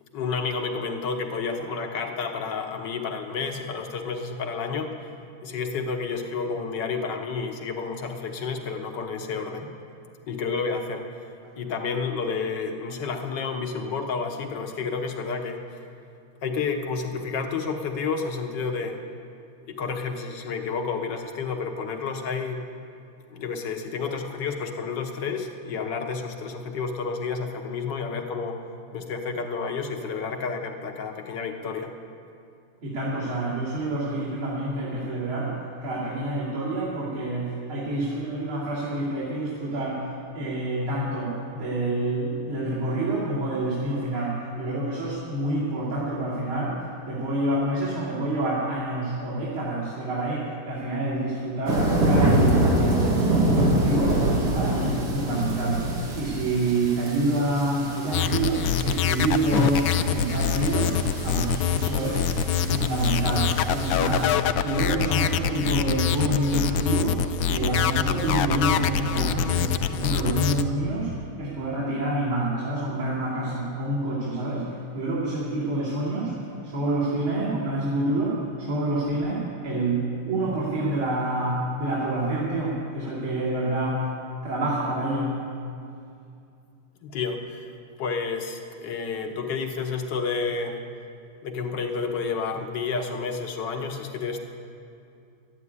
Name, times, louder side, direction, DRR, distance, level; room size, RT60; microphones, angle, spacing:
voice 1, 0.1-4.9 5.4-9.7 10.3-11.1 11.6-15.6 16.4-19.0 19.7-22.6 23.3-28.6 28.9-31.9 87.0-87.7 88.0-90.8 91.4-94.4, left 5 dB, 60° left, 4 dB, 1.5 m, -30 dB
voice 2, 32.8-35.5 35.8-40.1 40.3-46.8 47.1-54.2 54.5-55.8 56.1-60.9 61.2-62.3 62.7-64.3 64.6-67.2 67.5-71.1 71.4-74.6 74.9-76.4 76.6-84.1 84.4-85.4, right 2 dB, 70° right, -10 dB, 3.9 m, -27 dB
sound 1, 51.7-64.3, right 1 dB, 85° right, 3.1 m, -26 dB
sound 2, 58.1-70.6, left 8 dB, 75° left, 1.3 m, -25 dB
13.0 x 9.8 x 9.5 m, 2.5 s
omnidirectional pair, 2.4 m